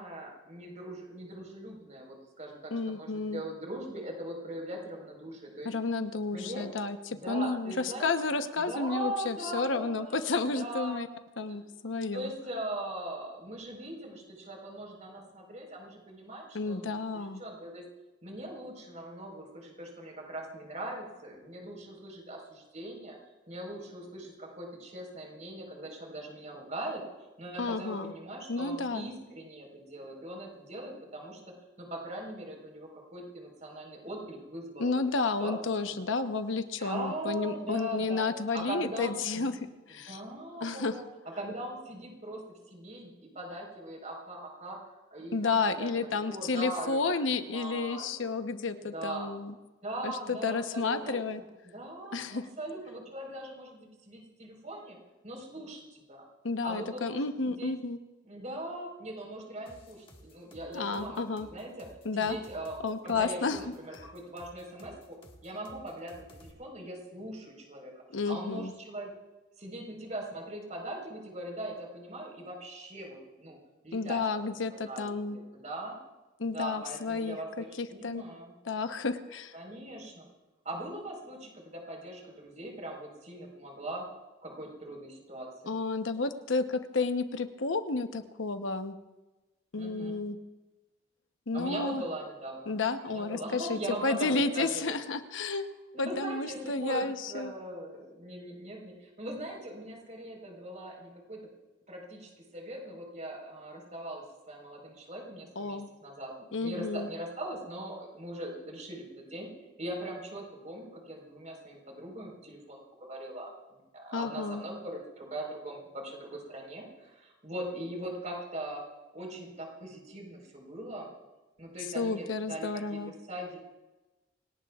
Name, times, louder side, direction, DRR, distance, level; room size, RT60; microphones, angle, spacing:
voice 1, 0.0-5.7 6.3-6.7 7.1-8.1 8.6-10.2 10.5-11.0 11.5-11.6 12.1-17.8 18.2-23.2 23.5-27.0 27.4-31.4 31.8-35.0 35.4-35.6 35.8-36.0 36.8-38.2 38.5-41.0 41.3-42.4 42.7-44.8 45.1-47.0 47.3-48.4 48.8-49.3 49.8-55.0 55.2-56.2 56.6-57.7 58.2-61.8 62.1-64.9 65.4-67.9 68.3-69.1 69.6-73.6 73.8-74.2 74.8-76.0 76.4-78.5 79.5-80.3 80.6-84.1 84.4-85.8 89.7-90.2 91.5-95.0 95.5-95.6 95.9-101.4 101.9-106.3 106.6-109.5 109.8-118.8 119.1-121.1 121.6-123.6, right 1 dB, 40° right, 0 dB, 4.4 m, -40 dB
voice 2, 2.7-3.4 5.6-11.1 11.4-12.3 16.5-17.4 27.6-28.1 28.5-29.1 34.8-39.6 39.9-40.2 40.6-41.0 45.3-49.5 50.0-51.4 52.1-52.5 56.4-58.0 60.7-61.5 62.0-62.4 62.8-63.6 68.1-68.7 73.9-75.4 76.4-78.2 78.6-79.5 85.7-89.0 89.7-90.4 91.5-92.0 92.7-95.7 96.0-97.5 105.6-105.9 106.5-107.1 114.1-114.6 121.9-123.1, left 3 dB, 90° left, 8 dB, 0.9 m, -31 dB
sound 1, 59.7-66.5, left 1 dB, 30° left, 1.6 m, -54 dB
27.5 x 18.0 x 2.4 m, 1.1 s
head